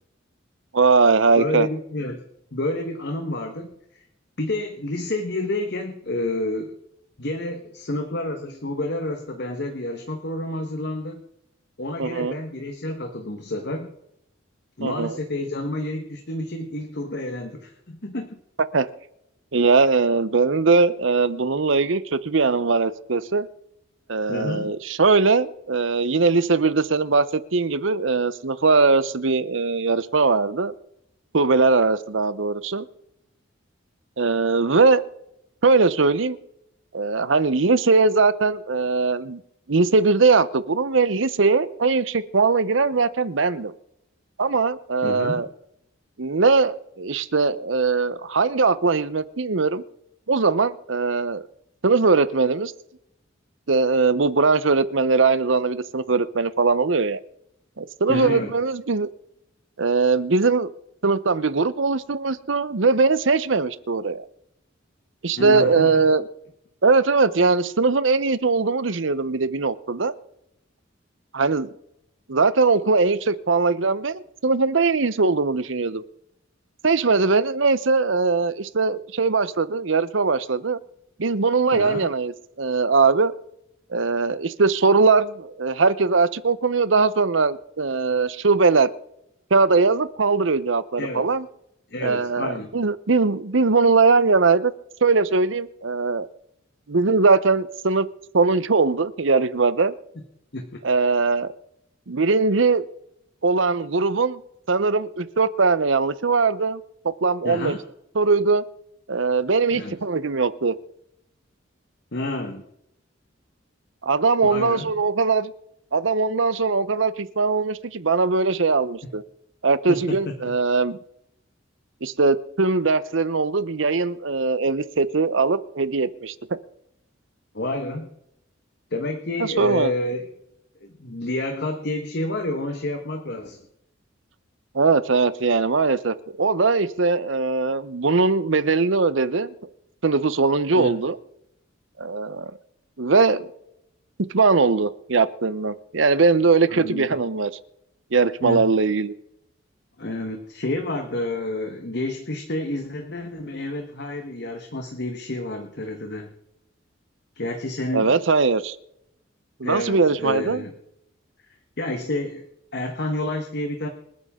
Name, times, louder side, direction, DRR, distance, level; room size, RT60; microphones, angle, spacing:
voice 1, 0.7-1.7 12.0-12.4 14.8-15.2 18.7-18.9 19.5-23.5 24.1-30.7 31.3-32.9 34.2-35.0 35.6-36.4 36.9-39.4 39.7-43.7 44.4-45.5 46.2-49.8 50.3-51.5 51.8-52.7 53.7-57.2 57.8-59.1 59.8-60.7 61.0-64.2 65.2-66.2 66.8-70.1 71.3-71.7 72.3-76.0 76.8-80.8 81.2-82.3 82.6-83.3 83.9-88.9 89.5-91.5 92.0-94.7 95.0-96.3 96.9-98.1 98.3-99.9 100.8-101.5 102.1-102.9 103.4-104.4 104.7-106.8 107.2-107.7 108.2-108.6 109.1-110.8 114.0-115.5 115.9-119.2 119.6-121.0 122.0-126.6 129.4-129.9 134.7-139.5 140.0-141.2 142.0-142.5 143.0-143.5 144.3-147.5 148.1-149.1 157.9-158.8 159.6-160.6, right 4 dB, 75° right, 15 dB, 0.8 m, -20 dB
voice 2, 1.4-2.2 2.5-3.7 4.4-6.7 7.2-11.2 11.8-13.9 14.8-18.4 24.3-24.7 45.0-45.4 58.1-58.5 65.4-66.0 81.7-82.1 91.0-91.3 91.9-92.7 100.5-100.8 107.4-107.8 109.7-110.0 112.1-112.6 114.4-114.9 119.9-120.5 127.5-128.1 128.9-130.3 130.8-133.6 140.7-141.0 146.7-147.2 148.4-148.6 150.0-156.3 157.3-158.2 159.6-160.7 161.8-162.5 162.7-163.9, left 1 dB, 55° left, 5 dB, 1.4 m, -29 dB
27.0 x 9.4 x 3.7 m, 0.80 s
head